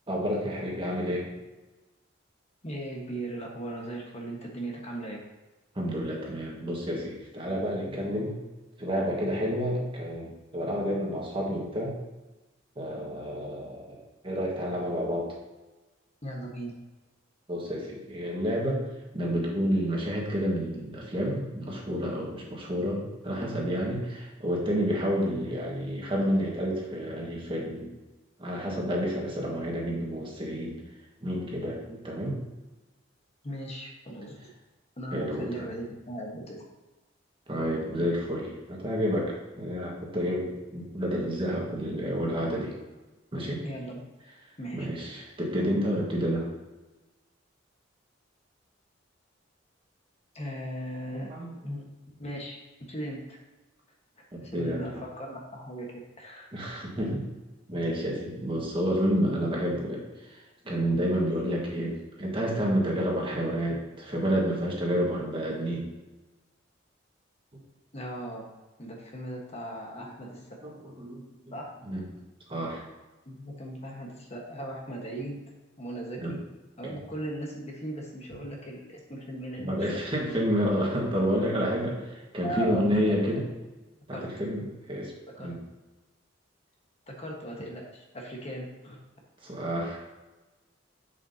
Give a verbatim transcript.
أخبارك يا حبيبي عامل إيه؟ ايه يا كبير، الاخبار؟ أنا زي الفل. انت دنيتك عامله ايه؟ الحمد لله تمام. بص يا سيدي، تعالى بقى نتكلم في لعبة كده حلوة. كان كنت بلعبها دايما مع أصحابي وبتاع. آه، إيه رأيك تعالى نلعبها مع بعض؟ يلا بينا. بص يا سيدي، هي اللعبة إنك بتقول مشاهد كده من الأفلام، مشهورة أو مش مشهورة على حسب يعني. هو التاني بيحاول يعني يخمن هي اتقالت في أي فيلم، على حسب بقى بيسأل أسئلة معينة: مين الممثلين، مين كده. تمام؟ ماشي خلاص. انا معاك في حلو ده. اللعبه دي، قاعد كده. طيب زي الفل، هتعجبك يعني، حتى ايه بدل الزهق وال- والقعدة دي. ماشي. يلا بينا. ماشي. ماشي، تبتدي انت ولا ابتدي انا؟ آه... م- ماشي، ابتدي انت ابتدي عشان انا. افكر لك في حاجه كده. ماشي يا سيدي، بص هو فيلم انا بحبه يعني. كان دايما بيقول لك ايه: انت عايز تعمل تجارب على الحيوانات في بلد ما فيهاش تجارب على البني ادمين. اه، ده الفيلم ده بتاع احمد السقا، صح؟ مم. صح. ده كان بتاع احمد السقا واحمد عيد ومنى مم. زكي. اقول لك كل الناس اللي فيه بس مش هقول لك ال- اسم الفيلم لان ما بقاش نسيت. الفيلم. طب اقول لك على حاجة، كان في اه اغنية افتكرت. كده بتاعت افتكرت. الفيلم اسم. افتكرت. مم. افتكرت، ما تقلقش، افريكانو. صح.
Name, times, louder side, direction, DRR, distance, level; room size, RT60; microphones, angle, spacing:
voice 1, 0.1-1.3 5.7-8.3 8.8-11.9 12.7-14.0 14.2-15.3 17.5-18.8 19.1-27.9 28.4-30.7 31.2-32.4 35.1-35.5 37.5-42.7 43.3-43.6 44.7-46.5 51.1-51.5 54.3-54.8 56.5-57.3 57.7-60.4 60.6-65.9 70.0-70.1 70.6-71.6 71.9-72.0 72.5-72.8 76.2-76.3 79.6-83.4 84.2-84.6 84.9-85.1 85.4-85.6 89.4-90.0, equal, 30° right, -3 dB, 1.7 m, -29 dB
voice 2, 2.6-5.2 16.2-16.7 33.4-34.4 35.0-36.6 43.6-44.0 44.6-44.9 50.3-51.3 51.6-51.8 52.2-52.6 52.9-53.4 54.4-55.9 56.2-56.5 67.9-68.4 68.8-70.6 71.5-71.7 73.2-75.4 75.8-76.4 76.8-79.9 82.4-82.8 84.1-84.3 85.3-85.5 87.1-89.0, right 1 dB, 35° left, -1 dB, 1.4 m, -37 dB
7.4 x 7.3 x 2.8 m, 1.1 s
head